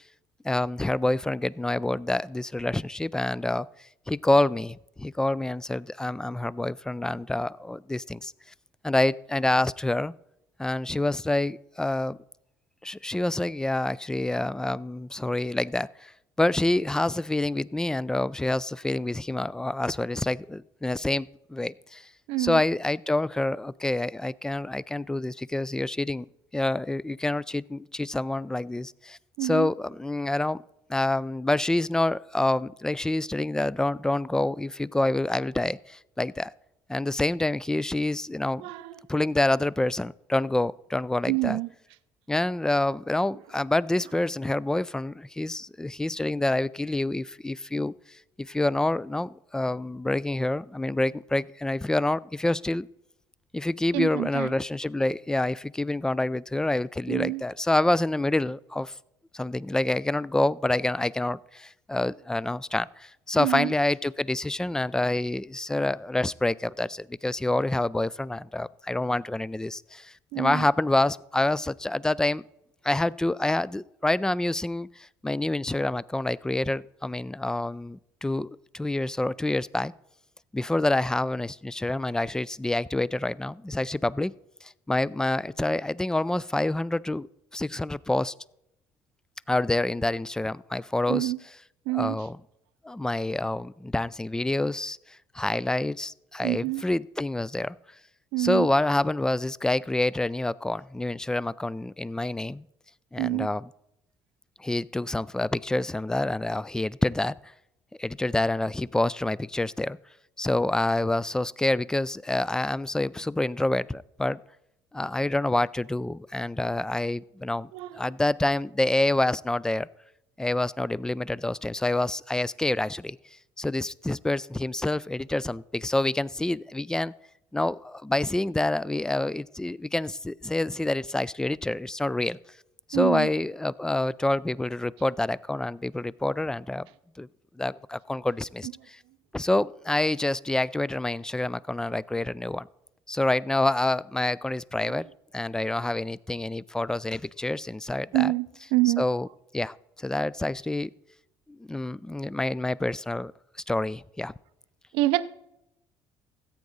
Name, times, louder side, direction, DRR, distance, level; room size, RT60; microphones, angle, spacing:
voice 1, 0.4-8.3 8.8-10.1 10.6-12.2 12.8-16.1 16.4-22.1 22.4-26.3 26.5-30.6 30.9-36.5 36.9-38.6 39.1-41.6 42.3-52.9 53.5-59.0 59.3-72.4 72.8-78.5 78.7-79.9 80.5-84.3 84.6-88.3 89.5-91.3 91.9-92.4 92.8-97.8 98.4-102.7 103.1-103.7 104.6-107.5 108.0-110.0 110.4-114.4 114.9-119.9 120.4-123.2 123.6-127.1 127.5-132.4 132.9-136.9 137.2-137.3 137.6-139.0 139.3-142.7 143.1-145.1 145.3-148.3 148.9-149.3 149.5-150.9 151.5-153.3 153.7-154.3, left 2 dB, 5° left, 21 dB, 0.3 m, -27 dB
voice 2, 22.3-22.6 29.4-29.7 38.6-38.9 41.3-41.7 53.9-54.5 57.1-57.4 63.4-63.7 70.3-70.7 91.1-91.4 91.9-92.2 96.4-96.8 98.3-98.7 103.2-103.5 117.7-118.0 132.9-133.3 138.6-138.7 144.8-144.9 148.1-149.0 154.9-155.2, right 19 dB, 85° right, 14 dB, 0.5 m, -26 dB
14.5 x 8.4 x 4.0 m, 0.83 s
cardioid pair, 100°, 9 cm